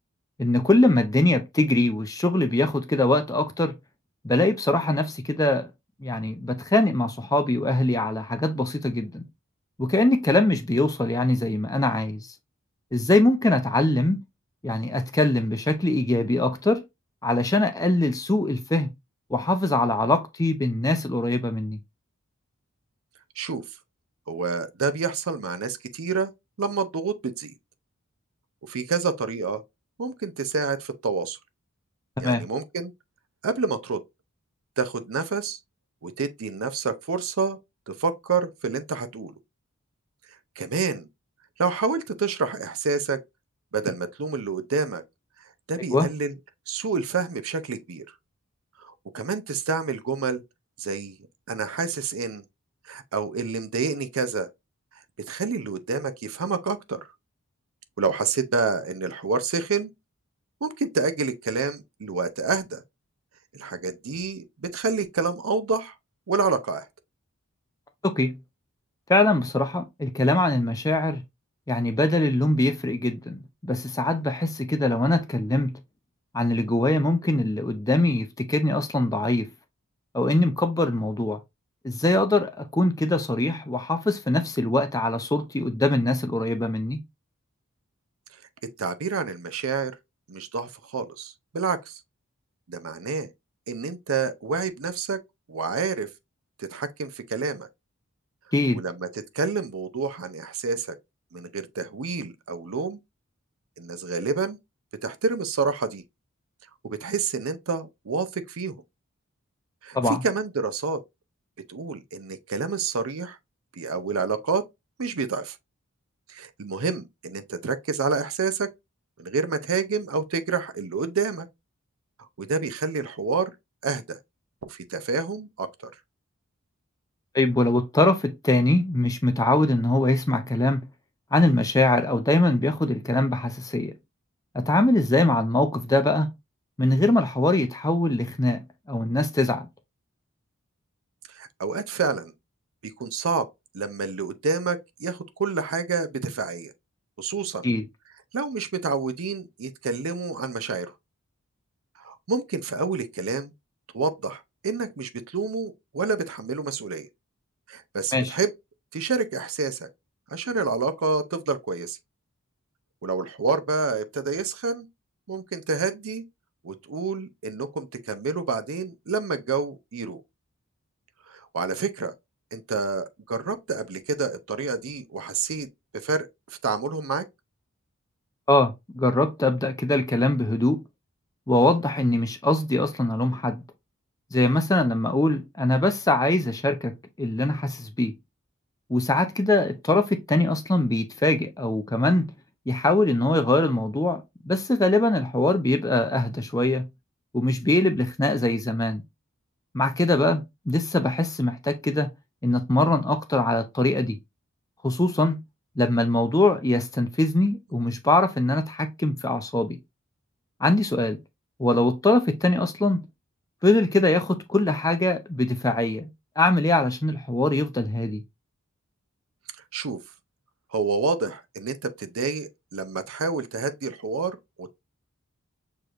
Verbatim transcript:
إن كل ما الدنيا بتجري والشغل بياخد كده وقت أكتر، بالاقي بصراحة نفسي كده يعني باتخانق مع صحابي وأهلي على حاجات بسيطة جدًا، وكأن الكلام مش بيوصل يعني زي ما أنا عايز. إزاي ممكن أتعلم يعني أتكلم بشكل إيجابي أكتر علشان أقلل سوء الفهم وأحافظ على علاقتي بالناس القريبة مني؟ شوف، هو ده بيحصل مع ناس كتيرة لما الضغوط بتزيد، وفي كذا طريقة ممكن تساعد في التواصل. يعني تمام. ممكن قبل ما ترد تاخد نفس وتدي لنفسك فرصة تفكر في اللي انت هتقوله. كمان لو حاولت تشرح إحساسك بدل ما تلوم اللي قدامك، ده أيوه. بيقلل سوء الفهم بشكل كبير. وكمان تستعمل جمل زي أنا حاسس إن، أو اللي مضايقني كذا، بتخلي اللي قدامك يفهمك أكتر. ولو حسيت بقى إن الحوار سخن، ممكن تأجل الكلام لوقت أهدى. الحاجات دي بتخلي الكلام أوضح والعلاقة أهدى. أوكي. فعلًا بصراحة الكلام عن المشاعر يعني بدل اللوم بيفرق جدًا، بس ساعات باحس كده لو أنا اتكلمت عن اللي جوايا ممكن اللي قدامي يفتكرني أصلًا ضعيف أو إني مكبر الموضوع. إزاي أقدر أكون كده صريح وأحافظ في نفس الوقت على صورتي قدام الناس القريبة مني؟ التعبير عن المشاعر مش ضعف خالص، بالعكس، ده معناه إن أنت واعي بنفسك وعارف تتحكم في كلامك. أكيد. ولما تتكلم بوضوح عن إحساسك من غير تهويل أو لوم، الناس غالبا بتحترم الصراحة دي وبتحس إن أنت واثق فيهم. في طبعًا. كمان دراسات بتقول إن الكلام الصريح بيقوي العلاقات مش بيضعفها. المهم إن أنت تركز على إحساسك من غير ما تهاجم أو تجرح اللي قدامك، وده بيخلي الحوار أهدى وفي تفاهم أكتر. طيب ولو الطرف التاني مش متعود إن هو يسمع كلام عن المشاعر أو دايمًا بياخد الكلام بحساسية، أتعامل إزاي مع الموقف ده بقى من غير ما الحوار يتحول لخناق أو الناس تزعل؟ أوقات فعلا بيكون صعب لما اللي قدامك ياخد كل حاجة بدفاعية، خصوصا أكيد. لو مش متعودين يتكلموا عن مشاعرهم. ممكن في أول الكلام توضح إنك مش بتلومه ولا بتحمله مسؤولية، بس ماشي. بتحب تشارك إحساسك عشان العلاقة تفضل كويسة. ولو الحوار بقى ابتدى يسخن، ممكن تهدي وتقول إنكم تكملوا بعدين لما الجو يروق. وعلى فكرة، أنت جربت قبل كده الطريقة دي وحسيت بفرق في تعاملهم معاك؟ آه، جربت أبدأ كده الكلام بهدوء وأوضح إني مش قصدي أصلا ألوم حد، زي مثلا لما أقول أنا بس عايز أشاركك اللي أنا حاسس بيه. وساعات كده الطرف التاني أصلا بيتفاجئ أو كمان يحاول إن هو يغير الموضوع، بس غالبا الحوار بيبقى أهدى شوية ومش بيقلب لخناق زي زمان. مع كده بقى لسه باحس محتاج كده إني أتمرّن أكتر على الطريقة دي، خصوصًا لمّا الموضوع يستنفذني ومش باعرف إن أنا أتحكم في أعصابي. عندي سؤال، هو لو الطرف التاني أصلًا فضل كده ياخد كل حاجة بدفاعية، أعمل إيه علشان الحوار يفضل هادي؟ شوف، هو واضح إن أنت بتتضايق لما تحاول تهدي الحوار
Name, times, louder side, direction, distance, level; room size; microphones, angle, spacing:
voice 1, 0.4-3.7 4.2-5.7 6.0-9.2 9.8-12.3 12.9-14.2 14.6-16.8 17.2-18.9 19.3-21.8 32.2-32.4 45.9-46.1 68.0-68.4 69.1-71.2 71.7-75.7 76.3-79.5 80.1-81.4 81.8-87.0 98.5-98.8 109.9-110.2 127.3-130.9 131.3-133.9 134.5-136.3 136.8-138.6 138.9-139.7 147.6-147.9 158.1-158.3 178.5-180.8 181.5-183.6 184.3-188.1 188.9-192.3 192.7-196.9 197.3-199.0 199.7-202.1 202.4-204.2 204.8-205.4 205.8-209.8 210.6-211.2 211.6-213.0 213.6-216.1 216.4-218.2, left 2 dB, 15° left, 0.5 m, -22 dB
voice 2, 24.3-26.3 26.6-27.5 28.7-29.6 30.0-31.4 32.2-32.9 33.4-34.0 34.8-35.6 36.0-37.6 37.9-39.3 40.6-41.1 41.6-43.2 43.7-45.0 45.7-46.3 46.7-48.0 48.8-50.4 50.8-51.1 51.5-52.4 52.9-54.5 55.3-57.0 58.0-59.9 60.6-62.8 63.5-65.9 66.3-66.9 88.8-90.0 90.3-91.9 92.7-93.3 93.7-95.2 95.5-96.1 96.6-97.7 98.7-99.1 99.3-101.0 101.3-103.0 103.8-104.6 105.0-106.0 106.8-108.7 109.8-111.0 111.7-113.4 113.8-114.6 115.0-115.6 116.3-118.7 119.2-121.5 122.4-123.5 123.8-124.2 124.7-125.9 141.4-142.3 143.0-143.5 143.7-146.7 147.2-147.7 148.3-150.9 152.0-153.5 153.9-157.1 157.7-158.5 158.9-159.9 160.3-162.0 163.0-164.9 165.3-166.2 166.6-170.2 171.3-172.1 172.5-175.7 176.0-176.3 176.6-177.3 219.7-220.0 220.7-224.8, right 4 dB, 75° right, 0.6 m, -28 dB
6.6 x 3.0 x 2.5 m
head